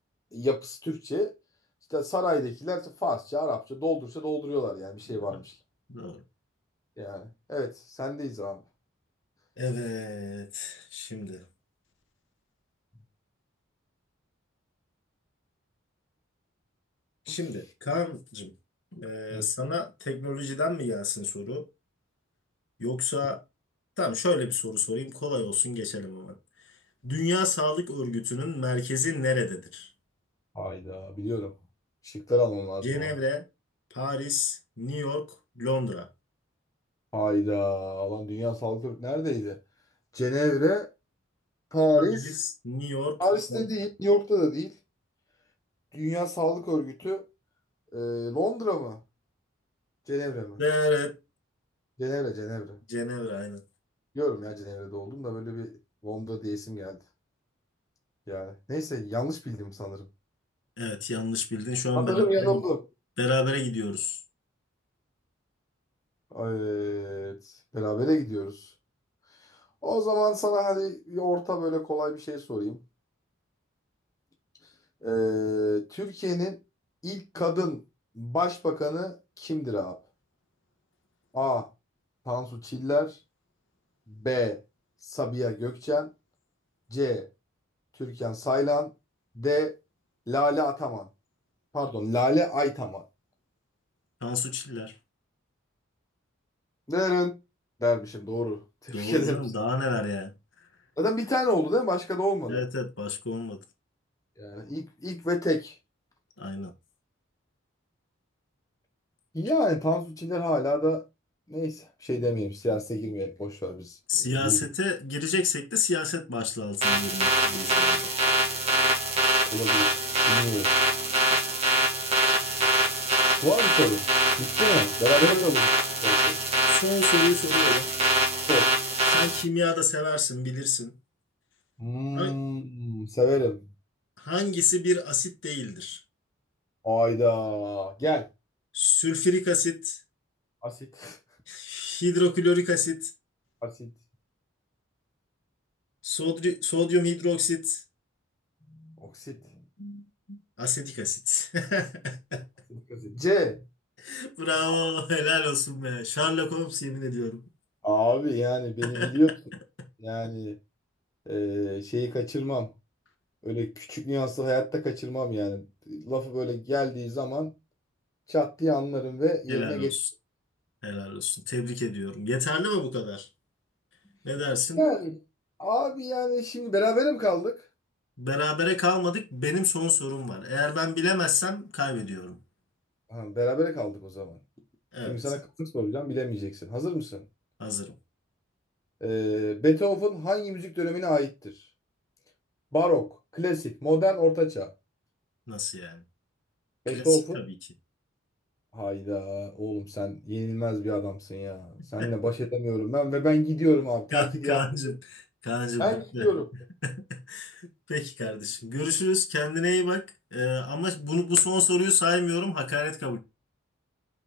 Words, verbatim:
yapısı Türkçe. İşte saraydakiler Farsça, Arapça doldursa dolduruyorlar yani bir şey varmış. Doğru. Yani evet sendeyiz abi. Evet. Şimdi. Şimdi Kaan'cığım e, Hı. sana teknolojiden mi gelsin soru? Yoksa tamam şöyle bir soru sorayım. Kolay olsun geçelim hemen. Dünya Sağlık Örgütü'nün merkezi nerededir? Hayda biliyorum. Şıklar almam lazım ama. Cenevre, Paris, New York, Londra. Hayda. Lan Dünya Sağlık Örgütü neredeydi? Cenevre, Paris. Paris, New York, Paris'te değil, New York'ta da değil. Dünya Sağlık Örgütü e, Londra mı? Cenevre mi? Evet. Cenevre, Cenevre. Cenevre aynen. Diyorum ya Cenevre'de oldum da böyle bir Londra diyesim geldi. Yani neyse yanlış bildim sanırım. Evet yanlış bildin. Şu an Sanırım berabere, yanıldım. berabere gidiyoruz. Evet. Berabere gidiyoruz. O zaman sana hadi bir orta böyle kolay bir şey sorayım. Ee, Türkiye'nin ilk kadın başbakanı kimdir abi? A. Tansu Çiller, B. Sabiha Gökçen, C. Türkan Saylan, D. Lale Ataman. Pardon, Lale Aytaman. Tansu Çiller. Derin dermişim doğru. Tebrik Doğru ederim. canım, daha neler yani. Zaten bir tane oldu değil mi? Başka da olmadı. Evet evet başka olmadı. Yani ilk, ilk ve tek. Aynen. Yani Tansu Çiller hala da neyse bir şey demeyeyim. Siyasete girmeyelim. Boş ver biz. Siyasete gireceksek de siyaset başlığı altında girmek. Olabilir. Bilmiyorum. Var mı soru? Bitti mi? Beraber mi olalım? Son soruyu soruyorum. Sor. Sen kimya da seversin, bilirsin. Hmm, severim. Hangisi bir asit değildir? Ayda. Gel. Sülfürik asit, Asit. hidroklorik asit, Asit. sodri- sodyum hidroksit, Oksit. asetik asit. Asit. C. Bravo, helal olsun be. Sherlock Holmes yemin ediyorum. Abi yani beni biliyorsun. Yani e, şeyi kaçırmam. Öyle küçük nüansı hayatta kaçırmam yani. Lafı böyle geldiği zaman çat diye anlarım ve yerine Helal geç. olsun. Helal olsun. Tebrik ediyorum. Yeterli mi bu kadar? Ne dersin? Yani abi yani şimdi berabere mi kaldık? Berabere kalmadık. Benim son sorum var. Eğer ben bilemezsem kaybediyorum. Ha, berabere kaldık o zaman. Şimdi Evet. sana kısa soracağım bilemeyeceksin. Hazır mısın? Hazırım. Ee, Beethoven hangi müzik dönemine aittir? Barok, klasik, modern, ortaçağ. Nasıl yani? Klasik Beethoven. tabii ki. Hayda oğlum sen yenilmez bir adamsın ya. Seninle baş edemiyorum ben ve ben gidiyorum abi. Ka Tatil yap. Kaan'cığım. Kaan'cığım Ben bitti. gidiyorum. Peki kardeşim. Görüşürüz. Kendine iyi bak. Ee, ama bunu bu son soruyu saymıyorum. Hakaret kabul.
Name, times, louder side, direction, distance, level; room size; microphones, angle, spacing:
voice 1, 0.3-1.3 1.9-5.5 7.0-8.6 17.3-17.4 19.3-19.5 30.6-31.5 32.0-33.1 37.1-39.6 40.1-40.9 41.7-42.4 43.2-44.7 45.9-47.2 47.9-49.0 50.1-50.6 52.0-52.8 54.2-55.7 56.0-57.0 58.3-60.0 61.9-62.8 66.3-67.4 67.7-68.7 69.8-72.8 75.0-76.6 77.0-77.8 78.2-80.0 81.3-81.7 82.3-83.2 84.1-84.6 85.1-86.1 86.9-87.3 88.0-88.9 89.4-89.7 90.3-91.1 91.7-93.0 96.9-97.4 97.8-99.5 101.0-102.6 104.4-105.7 109.3-111.0 111.5-114.6 119.5-120.0 120.3-120.7 123.4-124.0 124.4-125.7 126.0-126.4 128.5-128.7 131.8-133.6 136.8-138.3 140.6-141.2 143.6-143.9 148.8-149.4 152.7-153.6 157.8-159.3 160.0-160.6 161.3-162.7 163.4-167.5 168.3-169.9 174.8-175.2 175.6-177.6 183.1-184.4 185.1-187.2 189.0-191.5 192.7-194.7 196.9-197.4 198.7-204.6 205.8-206.5, left 1 dB, 15° left, 0.8 m, -28 dB
voice 2, 5.9-6.2 9.6-11.4 17.3-18.5 18.9-21.6 22.8-23.4 24.0-26.3 27.0-29.9 32.8-33.4 33.9-35.3 35.6-36.1 41.9-43.2 43.5-43.7 50.6-51.2 52.9-53.6 60.8-62.6 63.2-64.2 94.2-94.9 98.9-100.3 102.5-103.6 106.4-106.7 114.1-118.1 125.2-125.5 126.7-127.9 129.1-130.9 132.1-132.3 134.2-136.0 138.7-140.0 141.5-143.1 146.0-147.8 149.8-152.4 154.0-157.4 158.8-159.1 169.5-170.1 170.8-173.3 174.2-174.8 178.2-182.4 184.9-185.2 187.6-187.9 195.5-196.0 196.9-197.4 202.0-202.1 204.1-206.3 206.8-207.6 207.9-213.2, left 4 dB, 65° left, 1.8 m, -28 dB
sound 1, 116.8-129.4, right 1 dB, 30° right, 2.3 m, -24 dB
5.6 x 5.5 x 4.2 m
head